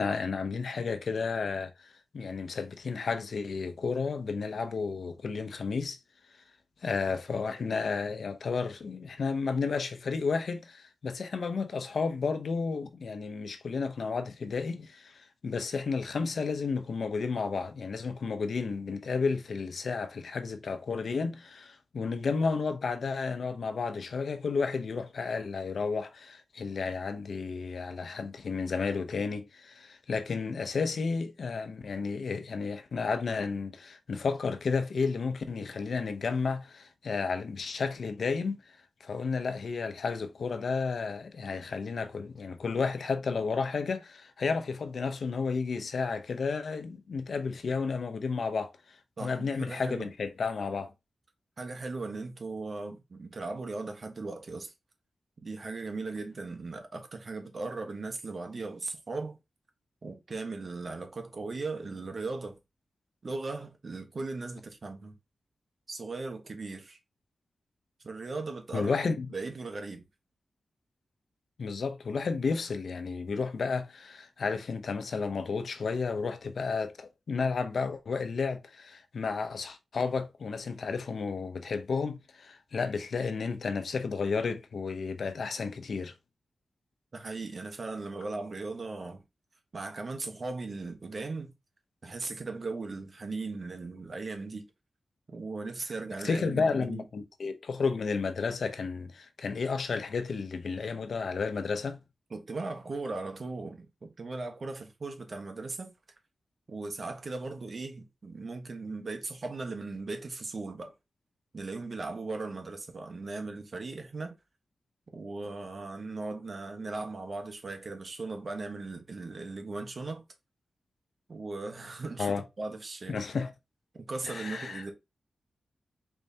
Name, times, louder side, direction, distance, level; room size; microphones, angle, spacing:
voice 1, 0.0-6.0 6.8-38.6 39.0-50.9 68.7-69.3 71.6-86.1 96.2-102.0 122.2-122.4 123.1-123.5 124.2-124.9, left 4 dB, 70° left, 0.6 m, -32 dB
voice 2, 49.2-50.1 51.6-54.7 55.4-59.4 60.0-62.6 63.2-65.1 65.9-67.0 68.0-70.1 87.1-89.2 89.7-91.5 92.0-94.6 95.3-97.0 102.3-105.9 106.7-110.9 111.5-114.4 115.1-120.2 121.3-123.2 124.1-124.9, right 3 dB, 55° right, 1.1 m, -38 dB
4.4 x 3.3 x 2.7 m
cardioid pair, 75°, 0 cm